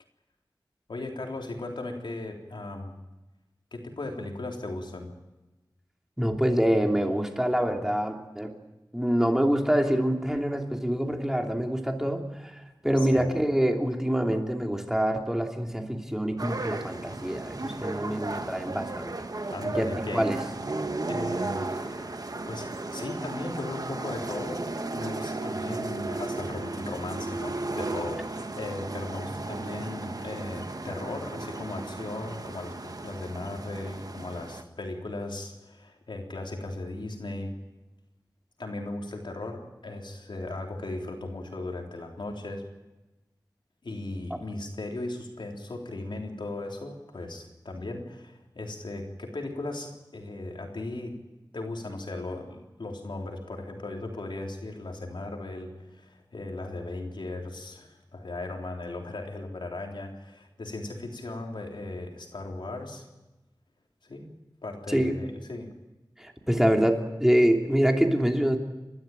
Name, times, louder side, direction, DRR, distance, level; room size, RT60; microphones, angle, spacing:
voice 1, 0.9-3.0 3.7-5.1 13.0-13.2 19.5-20.3 21.0-22.2 22.4-24.6 24.9-37.5 38.6-42.6 43.8-51.2 51.5-63.0 64.0-64.3 64.6-65.7, left 2 dB, 85° left, 1 dB, 3.7 m, -37 dB
voice 2, 6.2-8.5 8.9-19.1 19.7-20.4 64.9-65.2 66.2-68.6, equal, 5° right, 3 dB, 3.0 m, -25 dB
sound 1, 16.4-34.6, right 2 dB, 50° right, 1.4 m, -35 dB
29.5 x 12.5 x 9.2 m, 1.1 s
wide cardioid pair, 65°, 8 cm